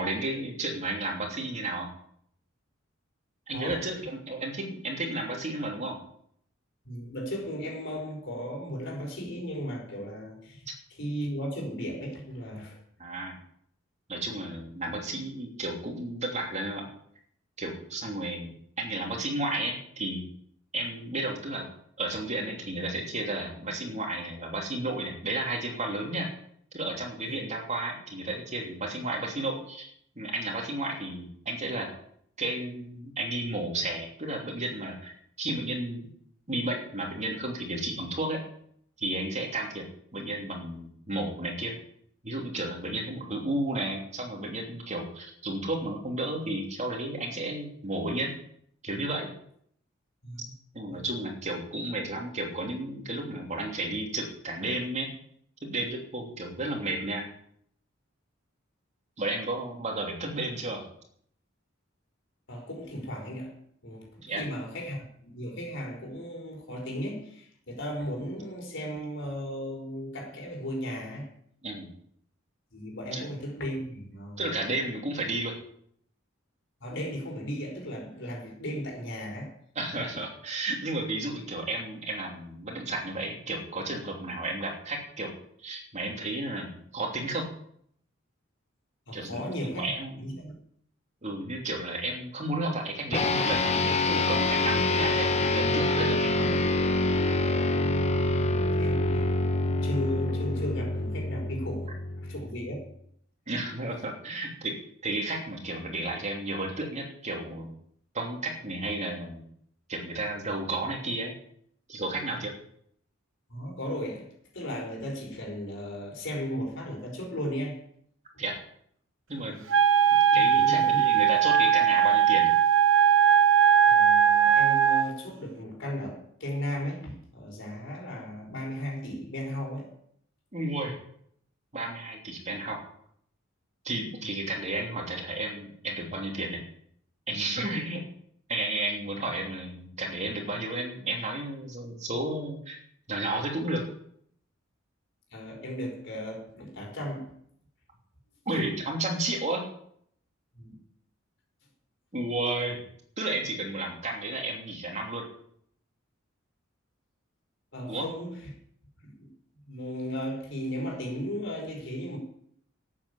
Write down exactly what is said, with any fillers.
đến cái chuyện mà anh làm bác sĩ như nào không? Anh nhớ là trước em, em em thích em thích làm bác sĩ mà đúng không? Đợt trước em um, có muốn làm bác sĩ nhưng mà kiểu là thi nó chưa đủ điểm ấy nên là À, nói chung là làm bác sĩ kiểu cũng vất vả lên em ạ. Kiểu xong rồi anh thì làm bác sĩ ngoại ấy thì em biết đâu, tức là ở trong viện ấy thì người ta sẽ chia ra là bác sĩ ngoại này và bác sĩ nội này, đấy là hai chuyên khoa lớn nha. Tức là ở trong một cái viện đa khoa ấy, thì người ta sẽ chia từ bác sĩ ngoại bác sĩ nội. Nhưng mà anh là bác sĩ ngoại thì anh sẽ là cái anh đi mổ xẻ, tức là bệnh nhân mà khi bệnh nhân bị bệnh mà bệnh nhân không thể điều trị bằng thuốc ấy thì anh sẽ can thiệp bệnh nhân bằng mổ này kia. Ví dụ như kiểu là bệnh nhân có một khối u này, xong rồi bệnh nhân kiểu dùng thuốc mà nó không đỡ thì sau đấy anh sẽ mổ bệnh nhân kiểu như vậy. ừ, Nhưng mà nói chung là kiểu cũng mệt lắm, kiểu có những cái lúc mà bọn anh phải đi trực cả đêm ấy, thức đêm thức hôm kiểu rất là mệt nha. Bọn anh có bao giờ phải thức đêm chưa? ờ, cũng thỉnh thoảng anh ạ. ừ, Khi Dạ. mà khách hàng nhiều khách hàng cũng khó tính ấy, người ta muốn xem ờ, cặn kẽ về ngôi nhà ấy, Ừ. thì bọn em cũng phải thức đêm để Tức là cả đêm mình cũng phải đi luôn. ở đêm thì không phải đi ạ, tức là làm việc đêm tại nhà ấy. Nhưng mà ví dụ kiểu em em làm bất động sản như vậy, kiểu có trường hợp nào em gặp khách kiểu mà em thấy là khó tính không? Ờ, Kiểu có nhiều mà khách em tính lắm. ừ như kiểu là em không muốn gặp lại khách đấy một lần nào nữa, kiểu không em làm cái nhà em ấn tượng rất là nhiều. Em chưa chưa chưa gặp khách nào kinh khủng trộm vía. thì, thì cái khách mà kiểu mà để lại cho em nhiều ấn tượng nhất, kiểu phong cách này hay là kiểu người ta giàu có này kia ấy, thì có khách nào chưa? có có rồi ạ, tức là người ta chỉ cần ờ, xem một phát là người ta chốt luôn đi anh. Thế à? Nhưng mà cái khách đấy thì người ta chốt cái căn nhà bao nhiêu tiền ấy? Ờ, em ờ, chốt được một căn ở Keng Nam ấy, ờ, giá là ba mươi hai tỷ penthouse ấy. Ui, ba mươi hai tỷ penthouse. Thì thì cái căn đấy anh hỏi thật là em em được bao nhiêu tiền đấy? Anh anh anh, anh muốn hỏi em là căn đấy em được bao nhiêu, em em nói số nhỏ nhỏ thôi cũng được. Ờ, em được uh, được tám trăm. Bảy tám trăm triệu á? Ui, tức là em chỉ cần một làm căn đấy là em nghỉ cả năm luôn Ờ, đúng không? Không. Ừm, ờ, thì nếu mà tính ờ, như thế nhưng mà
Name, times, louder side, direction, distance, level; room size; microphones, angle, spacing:
voice 1, 0.0-1.9 3.5-6.0 13.0-13.4 14.1-16.9 17.6-20.2 20.7-21.6 22.0-26.3 26.7-29.9 30.2-31.9 32.4-36.1 36.5-38.4 39.0-39.8 40.1-41.7 42.2-48.3 48.8-49.3 50.7-55.1 55.6-57.2 59.2-60.8 64.2-64.4 71.6-71.9 73.1-73.3 74.4-75.5 79.7-87.4 89.1-90.1 91.2-96.6 103.5-104.7 105.0-107.7 108.1-109.4 109.9-111.3 111.9-112.5 118.4-118.5 119.3-119.5 120.3-122.5 130.5-130.9 131.7-132.8 133.8-136.6 137.3-138.0 138.5-142.8 143.1-143.8 148.5-149.6 152.1-152.8 153.2-155.2 157.9-158.0, right 2 dB, 35° right, 3.0 m, -32 dB
voice 2, 3.5-3.9 6.9-12.8 27.3-27.4 50.2-50.5 50.9-51.0 62.5-63.6 63.8-71.3 72.7-74.6 76.8-79.5 80.2-80.4 89.1-89.9 90.2-90.6 98.4-99.5 99.8-102.9 112.3-112.5 113.5-117.8 119.4-119.6 120.3-121.0 123.9-129.9 145.3-147.3 150.5-150.8 157.7-158.5 159.0-159.3 159.6-162.2, equal, 65° left, 5.3 m, -36 dB
sound 1, 93.1-102.8, left 2 dB, 35° left, 1.2 m, -26 dB
Wind instrument woodwind instrument, 119.7-125.1, right 8 dB, 65° right, 1.0 m, -20 dB
13.0 x 8.6 x 8.5 m
head